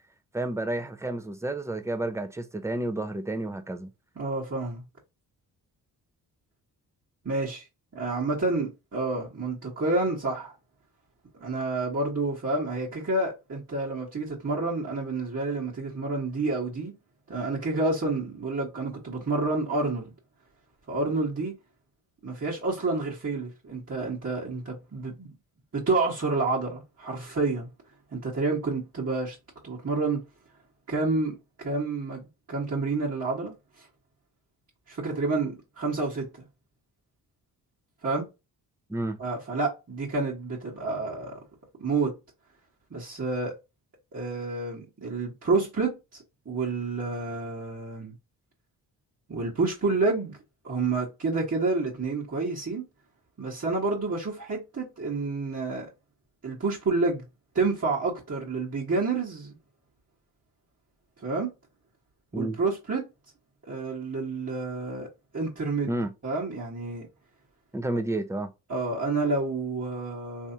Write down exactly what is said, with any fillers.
فاهم؟ بريح الخامس والسادس وبعد كده برجع تشيست تاني وظهر تاني وهكذا. اه فاهم. ماشي عامة، اه منطقيا صح. انا برضو فاهم هي كيكه. انت لما بتيجي تتمرن، انا بالنسبه لي لما تيجي تتمرن دي او دي، انا كيكه اصلا بقول لك انا كنت بتمرن ارنولد. فارنولد دي ما فيهاش اصلا غير فيلر. انت انت انت ب- بتعصر العضله حرفيا. انت تقريبا كنت بش... كنت بتمرن كام كام كام تمرينه للعضله، مش فاكر، تقريبا خمسة او ستة. فاهم؟ ف- امم فلا دي كانت بتبقى موت. بس آه، البرو سبليت وال آه، والبوش بول ليج هما كده كده الاتنين كويسين. بس انا برضو بشوف حتة ان البوش بول ليج تنفع اكتر للبيجنرز، فاهم؟ امم والبرو سبليت للانترميد، امم فاهم يعني؟ انترميديت اه. اه انا لو آه،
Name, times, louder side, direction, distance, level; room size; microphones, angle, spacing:
voice 1, 0.3-3.9 38.9-39.2 62.3-62.6 65.9-66.1 67.7-68.5, right 2 dB, 5° right, 0.6 m, -30 dB
voice 2, 4.2-4.8 7.2-7.7 7.9-10.5 11.4-16.9 17.3-20.1 20.9-21.5 22.2-25.3 25.7-27.7 28.1-29.4 29.6-30.2 30.9-33.9 34.9-36.4 38.0-38.3 39.2-41.4 41.8-42.1 42.9-43.5 44.1-48.1 49.3-50.4 50.6-52.8 53.4-55.9 56.4-57.2 57.5-59.6 61.2-61.5 62.3-63.1 63.7-65.1 65.3-65.9 66.2-67.1 68.7-70.5, right 3 dB, 35° right, 1.4 m, -29 dB
3.2 x 2.8 x 2.7 m
supercardioid pair, 60°, 42 cm